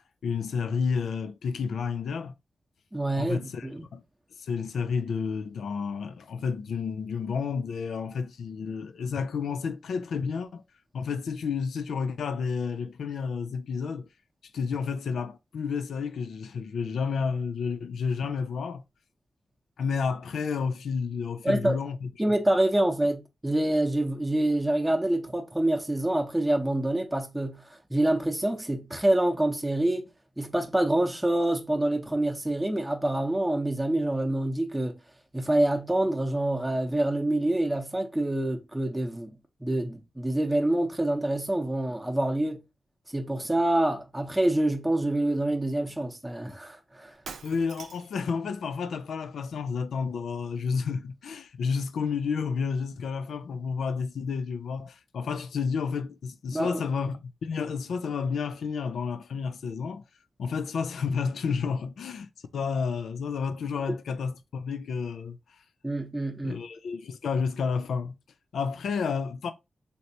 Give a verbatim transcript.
une série euh, Peaky Blinders. En Ouais, fait, c'est c'est une série de d'un en fait d'une d'une bande et en fait il, et ça a commencé très très bien. En fait, si tu si tu regardes les, les premiers épisodes, tu te dis en fait c'est la plus belle série que je, je vais jamais je, je vais jamais voir. Mais après au fil au ouais, fil du ça- long, en fait, ce qui tu- m'est arrivé en fait, j'ai j'ai- j'ai- j'ai regardé les trois premières saisons, après j'ai abandonné parce que j'ai l'impression que c'est très lent comme série. Il se passe pas grand-chose pendant les premières séries, mais apparemment mes amis genre, ils m'ont dit que il fallait attendre genre euh, vers le milieu et la fin que, que des, de- des événements très intéressants vont avoir lieu. C'est pour ça, après je, je pense que je vais lui donner une deuxième chance, hein. oui, en, en fait en fait parfois t'as pas la patience d'attendre euh, juste- jusqu'au milieu ou bien jusqu'à la fin pour pouvoir décider, tu vois. Parfois tu te dis en fait soit ça Bah, va finir, soit ça va bien finir dans la première saison, en fait soit ça va toujours soit, soit ça va toujours être catastrophique euh, hum, hum, euh, hum. jusqu'à jusqu'à la fin. Après, euh, enfin,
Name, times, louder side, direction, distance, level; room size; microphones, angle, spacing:
voice 1, 0.2-2.3 3.2-4.0 4.4-10.6 10.9-14.1 14.5-18.8 19.8-22.1 47.4-60.0 60.4-65.4 66.4-68.2 68.5-69.5, left 5 dB, 80° left, 0.4 m, -31 dB
voice 2, 2.9-3.8 21.4-21.8 22.2-30.1 30.4-35.0 35.3-39.3 39.6-42.6 43.1-47.1 56.5-56.8 63.9-64.0 65.8-66.6, right 1 dB, 15° right, 0.8 m, -26 dB
Shatter, 47.2-48.2, right 6 dB, 75° right, 0.4 m, -43 dB
3.2 x 2.7 x 2.7 m
supercardioid pair, 45°, 0 cm